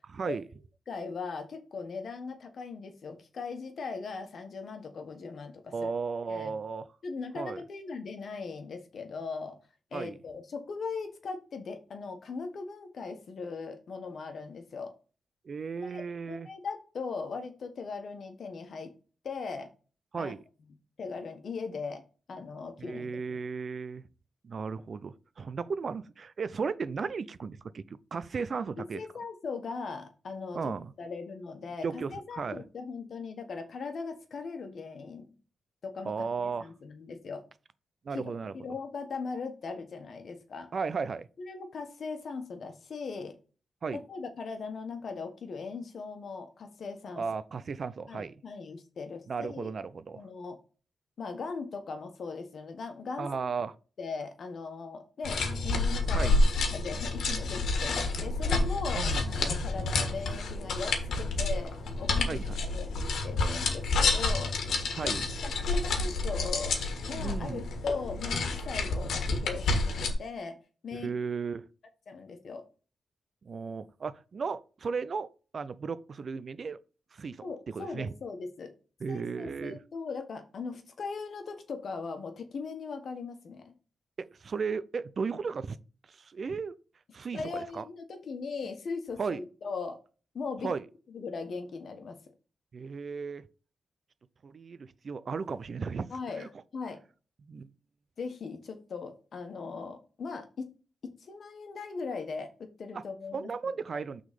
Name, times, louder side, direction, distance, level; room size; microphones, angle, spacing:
voice 1, 0.1-0.4 5.7-6.9 7.3-7.6 9.9-10.2 15.4-16.5 20.1-20.4 22.8-24.0 24.4-29.0 30.5-30.9 31.8-32.6 36.0-36.7 38.0-38.5 40.7-41.3 43.8-44.0 47.1-48.3 49.3-50.2 53.2-53.7 56.1-56.4 58.9-59.3 62.3-62.7 64.9-65.3 67.1-67.6 70.9-71.6 73.4-75.3 75.5-76.8 77.1-78.1 79.0-79.8 84.2-85.8 86.1-86.8 87.1-87.8 89.2-89.4 90.6-90.8 92.7-93.4 94.4-96.1 96.4-96.5 97.5-97.7 102.9-103.0 103.3-104.2, right 5 dB, 50° right, 0.5 m, -35 dB
voice 2, 0.9-5.9 6.3-6.6 7.0-9.6 9.9-14.9 15.8-18.9 19.2-19.7 20.2-20.3 21.0-22.0 22.3-23.2 28.9-30.7 31.0-35.3 35.8-37.4 38.1-38.3 38.6-40.7 41.4-43.3 43.9-47.2 48.1-49.7 50.1-50.6 51.2-53.3 54.0-61.7 62.0-62.3 62.6-64.5 65.0-65.1 65.4-66.7 67.1-70.6 70.8-71.1 72.1-72.6 77.4-78.7 79.1-83.7 87.3-90.0 90.3-90.7 91.1-92.2 96.1-96.5 96.7-97.0 98.2-100.7 101.0-103.5 103.9-104.0, left 4 dB, 60° left, 1.4 m, -39 dB
sound 1, 55.2-70.1, left 3 dB, 80° left, 1.5 m, -29 dB
6.1 x 4.0 x 5.3 m
cardioid pair, 95°, 0 cm